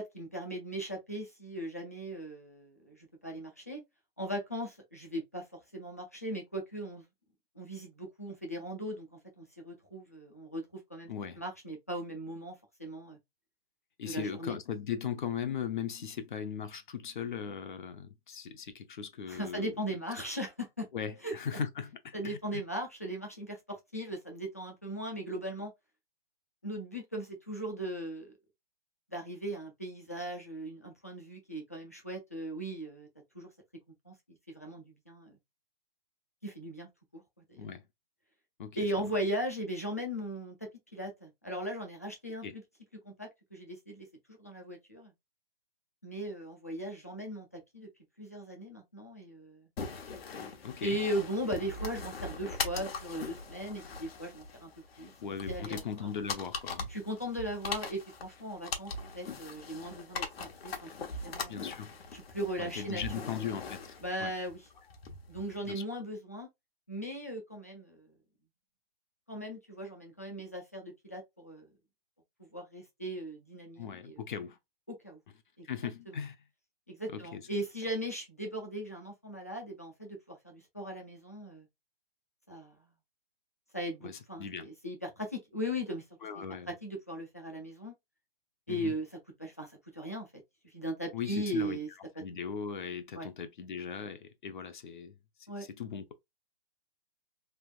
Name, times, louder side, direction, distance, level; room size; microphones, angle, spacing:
voice 1, 0.0-3.8 4.2-5.4 5.7-7.0 7.6-9.1 9.4-10.6 10.9-11.1 11.4-12.5 12.8-13.2 14.1-14.6 19.3-20.9 21.2-21.3 22.1-25.7 26.6-28.3 29.1-33.1 33.3-33.5 34.1-34.2 34.5-35.3 36.4-37.2 37.5-37.6 38.8-40.5 40.9-42.4 43.0-45.1 46.0-47.5 47.7-47.9 48.2-49.7 50.8-54.7 55.0-55.1 55.5-56.1 56.9-61.6 62.1-63.5 64.0-64.6 65.3-66.5 66.9-68.1 69.3-71.7 72.5-74.2 75.0-75.2 75.6-75.7 76.1-76.2 76.9-81.7 82.5-82.7 83.7-86.0 86.4-87.9 88.7-89.1 89.4-90.3 90.7-91.9 93.1-93.3 95.5-95.7, equal, 15° left, 0.3 m, -38 dB
voice 2, 11.1-11.4 14.0-20.0 20.9-22.6 37.6-37.8 38.6-39.1 42.4-42.6 50.6-51.0 55.2-56.9 61.5-61.9 62.6-63.9 64.2-64.3 65.6-65.8 73.8-74.6 75.6-76.4 77.1-77.4 84.0-84.7 86.2-86.7 88.7-89.0 91.1-91.8 92.2-95.2 95.6-96.1, left 7 dB, 55° left, 0.6 m, -38 dB
sound 1, 49.8-65.6, left 4 dB, 80° left, 1.1 m, -41 dB
3.3 x 2.9 x 2.3 m
hypercardioid pair, 170°, 30 cm